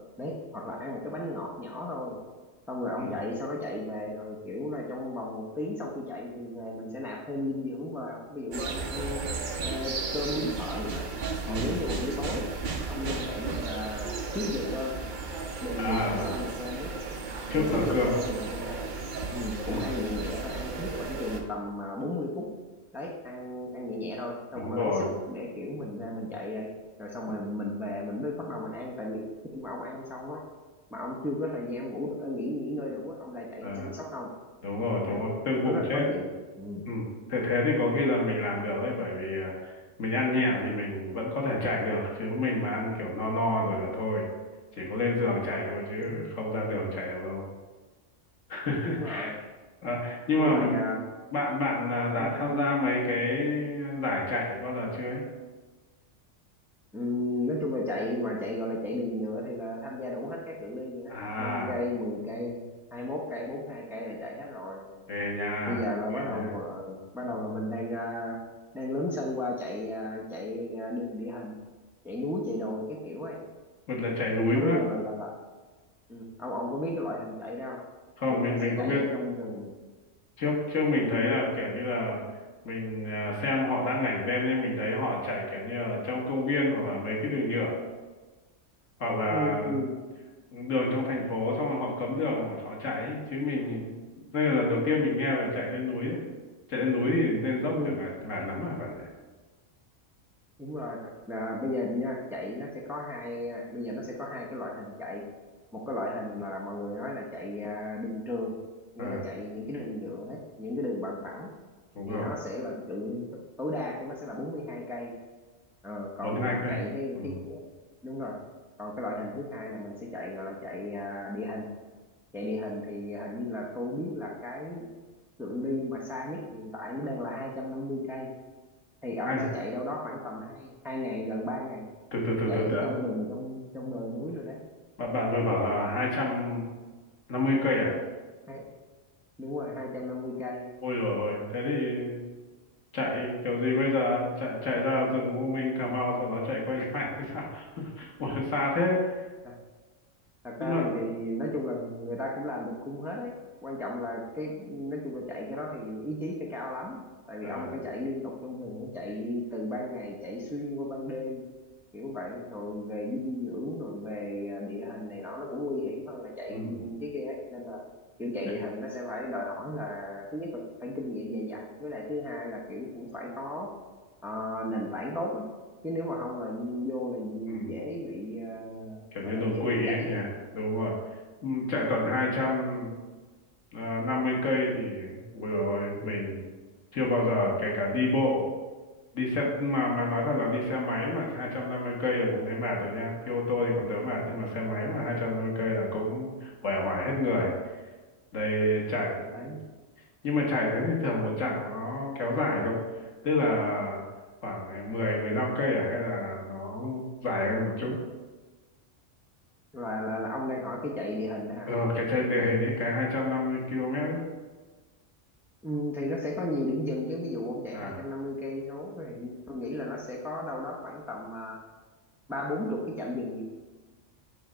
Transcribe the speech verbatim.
đấy, hoặc là ăn một cái bánh ngọt nhỏ thôi, xong rồi ông chạy, sau đó chạy về rồi kiểu là trong vòng một tiếng sau khi chạy thì về mình sẽ nạp thêm dinh dưỡng vào, ví dụ như là ăn uh, cơm với phở. Còn nếu như buổi tối ông nên phải là trước giờ cơm mình à, trước giờ cơm cũng ăn nhẹ nhẹ, ăn trước khoảng chừng tầm bốn mươi phút đấy, ăn ăn nhẹ nhẹ thôi, xong rồi để kiểu mình ra mình chạy đây, rồi xong rồi mình về mình mới bắt đầu mình ăn. Tại vì khi mà ông ăn xong á mà ông chưa có thời gian ngủ nghỉ nghỉ ngơi đủ, ông lại chạy chăm sóc không? Đúng rồi, đúng rồi, tương phụ chết. Ừ. Ừ. Thế, thế thì có khi là mình làm được đấy, bởi vì mình ăn nhẹ thì mình vẫn có thể chạy được, chứ mình mà ăn kiểu no no rồi là thôi, chỉ có lên giường chạy thôi chứ không ra đường chạy được đâu. À, nhưng mà à, bạn bạn là đã tham gia mấy cái giải chạy bao giờ chưa ấy? Ừ, nói chung là chạy mà chạy gọi là chạy đường nhựa thì là tham gia đủ hết các cự ly như năm à. cây, mười cây, hai mươi mốt cây, bốn mươi hai cây là chạy hết rồi. Về nhà. Bây giờ là bắt đầu bắt đầu là mình đang đang lớn sân qua chạy chạy đường địa hình, chạy núi, chạy đồi cái kiểu ấy. Mình là chạy núi đó. Là, là, là, ừ. Ông ông có biết cái loại hình chạy đâu? Không, mình mình có biết. Trước trước mình thấy là kiểu như là mình xem họ đăng ảnh lên nên mình thấy họ chạy kiểu như là trong công viên hoặc là mấy cái đường nhựa, hoặc là ừ, ừ. đường trong thành phố, xong rồi họ cấm đường họ chạy, chứ mình đây là lần đầu tiên mình nghe là chạy lên núi. Chạy lên núi thì lên dốc được là lắm mà phải. Đúng rồi, là bây giờ nha, chạy nó sẽ có hai, bây giờ nó sẽ có hai cái loại hình chạy. Một cái loại hình là mọi người nói là chạy đường trường, nghĩa là chạy những cái đường nhựa ấy, những cái đường bằng phẳng, thì nó sẽ là cự tối đa của nó sẽ là bốn mươi hai cây. Ờ, còn chạy cái, cái đúng rồi. Còn cái loại hình thứ hai là mình sẽ chạy gọi là chạy địa hình. Chạy địa hình thì hình như là tôi biết là cái cự ly mà xa nhất hiện tại nó đang là hai trăm năm mươi cây. Thì ông sẽ chạy đâu đó khoảng tầm hai ngày, gần ba ngày. Từ từ từ từ từ trong trong đồi núi rồi đấy. Bạn bạn vừa bảo là hai trăm năm mươi cây à? Đúng rồi, hai trăm năm mươi cây. Ôi dồi ôi, thế thì chạy kiểu gì bây giờ? Chạy, chạy ra rừng U Minh, Cà Mau rồi nó chạy quay lại hay sao? Ôi xa thế. Thật ra thì nói chung là người ta cũng làm được cung hết ấy. Quan trọng là cái, nói chung là chạy cái đó thì ý chí phải cao lắm. Tại vì ông phải chạy liên tục trong rừng, chạy từ ban ngày, chạy xuyên qua ban đêm, kiểu vậy. Rồi về dinh dưỡng, rồi về địa hình này nó cũng nguy hiểm hơn là chạy ừ. cái kia ấy. Nên là kiểu chạy địa hình nó sẽ phải đòi hỏi là thứ nhất là phải kinh nghiệm dày dặn, với lại thứ hai là kiểu cũng phải có uh, nền tảng tốt đó. Chứ nếu mà không là vô là dễ bị uh, kiểu như đột quỵ ấy nha. Đúng rồi, chạy tầm hai trăm năm mươi cây thì vừa rồi mình chưa bao giờ, kể cả đi bộ, đi xe mà mà nói thật là đi xe máy mà hai trăm năm mươi cây là cũng thấy mệt rồi nha. Cái ô tô thì còn đỡ mệt, nhưng mà xe máy mà hai trăm năm mươi cây là cũng uể oải hết người. Đây chạy, nhưng mà chạy đấy thì thường một chặng nó kéo dài không? Tức là khoảng mười mười lăm cây à, hay là nó dài hơn một chút? Là, là, là ông đang hỏi cái chạy địa hình hả? Ừ, cái chạy địa hình thì cái hai trăm năm mươi ki lô mét. Ừ, thì nó sẽ có nhiều điểm dừng chứ. Ví dụ ông chạy à. hai trăm năm mươi cây số thì tôi nghĩ là nó sẽ có đâu đó khoảng tầm ba bốn chục cái chạm dừng.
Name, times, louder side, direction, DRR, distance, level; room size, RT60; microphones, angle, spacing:
voice 1, 0.2-2.2 2.7-9.2 9.6-11.1 11.5-15.0 15.6-16.9 17.5-18.8 19.3-22.5 22.9-26.7 27.0-30.4 30.9-34.3 35.1-35.3 35.6-36.9 37.7-38.0 46.0-46.3 48.9-49.4 50.4-51.0 52.2-52.6 56.9-62.7 62.9-64.9 65.7-68.4 68.7-71.6 72.0-73.4 74.5-75.4 76.1-77.8 78.3-79.7 81.1-81.3 89.3-89.9 97.7-98.0 100.6-105.2 105.7-108.6 108.9-111.5 112.1-115.1 115.8-117.6 118.0-118.4 118.8-121.7 122.3-124.9 125.4-128.3 129.0-131.9 132.5-134.6 138.5-138.7 139.4-140.7 149.4-149.6 150.4-153.4 153.6-157.0 157.3-161.4 161.9-167.8 168.2-173.7 174.2-175.5 175.8-180.2 199.3-199.6 201.4-201.6 209.7-211.7 215.6-221.6 222.3-223.4, left 1 dB, ahead, -1 dB, 0.7 m, -34 dB
sound 1, 8.5-21.4, right 4 dB, 50° right, 0.7 m, -34 dB
voice 2, 15.8-16.3 17.5-18.1 19.7-19.9 24.5-25.1 33.6-33.9 34.6-36.0 36.8-37.0 37.3-39.7 40.0-44.3 44.8-47.4 48.5-49.3 49.8-50.8 51.3-55.2 61.1-61.8 65.1-65.8 66.1-66.5 73.9-74.8 78.2-79.0 80.4-82.2 82.6-87.7 89.0-89.9 90.5-93.9 94.3-96.2 96.7-99.1 109.0-109.2 111.9-112.3 116.2-116.8 117.2-117.4 129.2-129.5 132.1-133.0 135.0-136.7 137.3-138.0 140.8-142.2 142.9-149.1 150.6-150.9 157.4-157.9 166.5-166.8 177.5-177.8 179.1-180.3 180.5-180.9 181.4-183.0 183.7-186.4 186.9-188.5 189.1-197.5 198.3-199.5 200.2-202.8 203.2-204.0 204.4-208.0 211.7-214.2 217.7-218.0, left 2 dB, 85° left, -2 dB, 1.7 m, -29 dB
7.8 x 3.3 x 5.0 m, 1.3 s
omnidirectional pair, 1.3 m